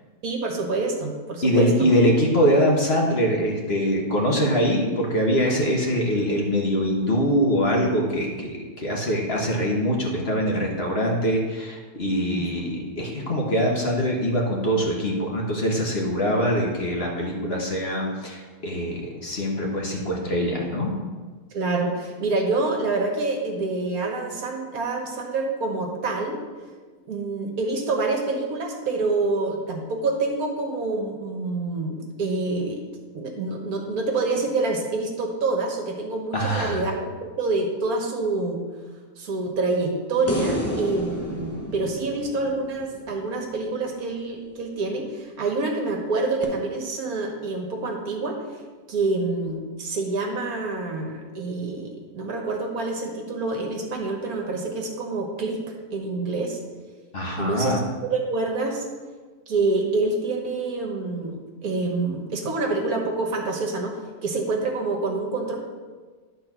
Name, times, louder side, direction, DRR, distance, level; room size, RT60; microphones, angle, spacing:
voice 1, 0.2-1.9 12.3-12.5 21.5-26.4 27.1-32.8 33.1-38.6 39.2-48.4 48.9-55.6 55.9-56.6 57.4-58.8 59.5-65.6, right 3 dB, 65° right, 1 dB, 1.6 m, -27 dB
voice 2, 1.4-20.9 36.3-36.8 57.1-57.8, equal, 40° left, -2 dB, 1.4 m, -23 dB
sound 1, 40.3-43.6 46.4-46.5, equal, 10° left, 0.7 m, -30 dB
11.0 x 4.0 x 6.0 m, 1.4 s
omnidirectional pair, 1.7 m